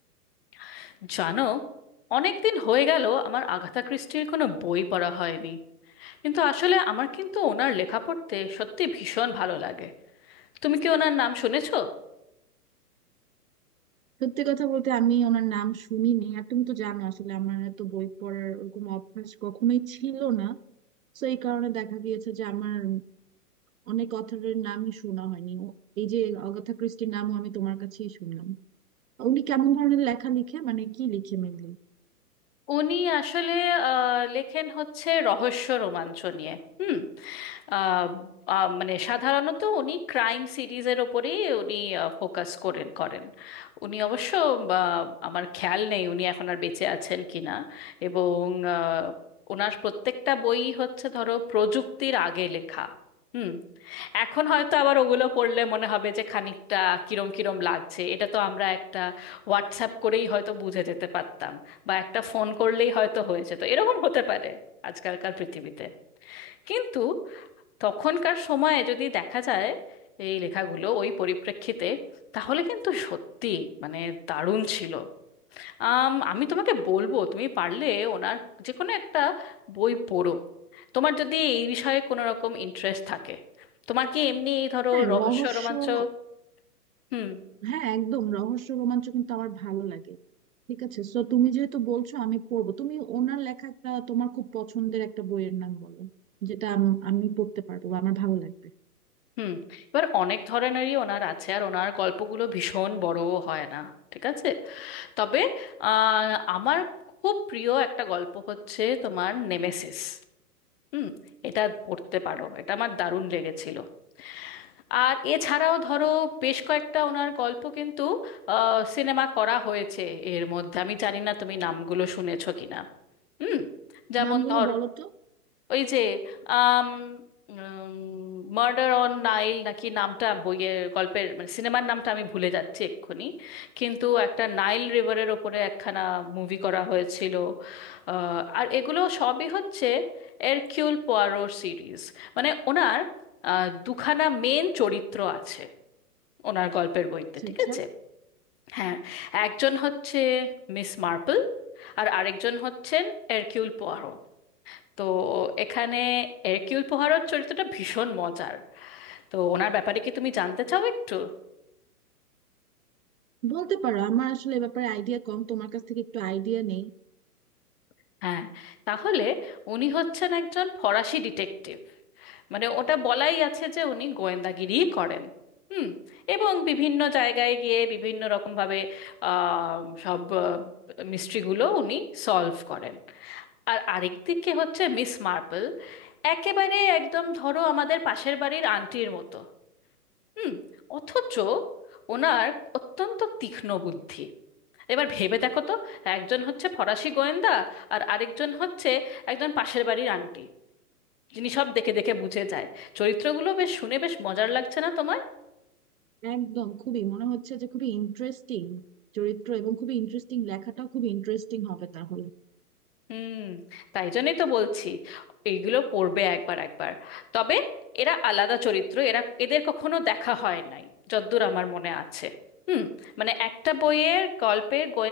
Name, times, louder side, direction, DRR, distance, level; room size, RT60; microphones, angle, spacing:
voice 1, 0.5-1.6 2.1-5.6 6.0-9.9 10.3-11.9 32.7-49.1 49.5-49.9 50.3-52.9 53.3-65.9 66.2-67.5 67.8-69.8 70.2-72.0 72.3-75.1 75.5-78.4 78.6-80.4 80.7-83.4 83.9-86.1 87.1-87.4 99.4-106.9 107.2-110.2 110.9-111.1 111.4-113.8 114.2-122.9 123.4-123.7 124.1-124.8 125.7-127.2 127.5-140.0 140.4-143.1 143.4-145.7 146.4-147.2 147.6-147.9 148.7-151.5 151.8-154.2 154.7-161.3 168.2-171.8 172.2-175.3 175.7-175.9 176.3-180.7 181.0-189.5 190.4-190.6 190.9-191.6 192.1-192.5 193.0-194.3 194.9-200.5 201.3-205.2 213.1-217.7 218.0-222.3 222.7-225.1, left 10 dB, 40° left, 11 dB, 1.0 m, -27 dB
voice 2, 14.2-20.6 21.2-23.0 23.9-28.6 29.2-31.8 84.9-86.0 87.6-90.2 90.7-96.1 96.4-98.5 124.2-125.1 147.4-147.8 163.4-166.9 206.2-208.8 209.1-212.3, right 11 dB, 60° right, 17 dB, 0.6 m, -29 dB
13.5 x 5.5 x 4.8 m, 0.87 s
hypercardioid pair, 130°, 47 cm